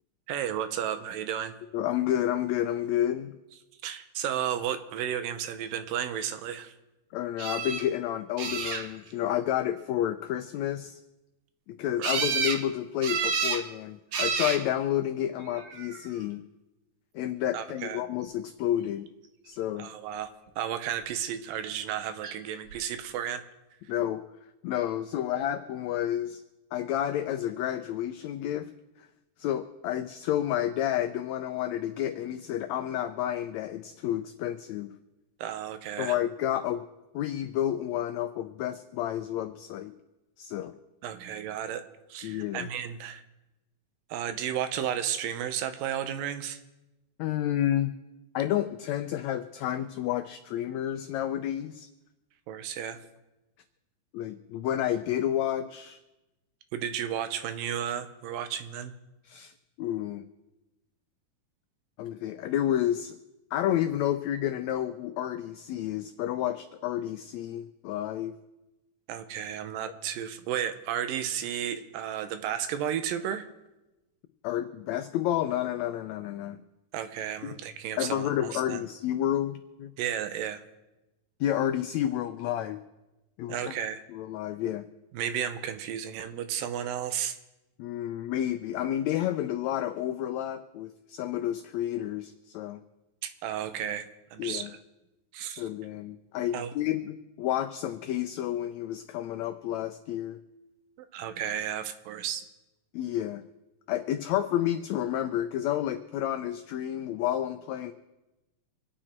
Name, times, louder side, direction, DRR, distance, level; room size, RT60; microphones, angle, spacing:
voice 1, 0.3-1.5 3.8-6.7 12.0-12.2 17.5-18.1 19.7-23.4 35.4-36.2 41.0-41.8 42.1-43.2 44.1-46.6 52.5-53.0 56.7-58.9 69.1-73.5 76.9-78.8 80.0-80.6 83.5-84.0 85.1-87.4 93.2-94.8 95.3-95.7 96.5-96.7 101.1-102.4, right 9 dB, 90° right, 10 dB, 2.6 m, -33 dB
voice 2, 1.7-3.3 7.1-11.0 11.7-16.4 17.1-19.1 19.4-19.9 23.9-24.2 24.6-26.4 26.7-28.7 29.0-29.1 29.4-34.9 36.0-36.8 37.1-39.9 40.4-40.7 42.2-42.7 47.2-47.9 48.3-51.9 54.1-56.0 59.2-59.5 59.8-60.2 62.0-63.2 63.5-68.3 74.4-76.6 78.0-79.9 81.4-82.8 83.4-83.7 84.1-84.8 87.8-92.8 94.4-94.7 95.5-100.4 102.9-103.4 103.9-107.9, left 11 dB, 85° left, 9 dB, 1.5 m, -30 dB
sound 1, 7.4-7.8 8.4-9.1 12.0-12.6 13.0-13.6 14.1-14.6 15.5-16.0 22.2-22.3 22.7-22.8, right 5 dB, 65° right, 1.3 m, -29 dB
26.5 x 8.9 x 4.4 m, 1.0 s
omnidirectional pair, 3.9 m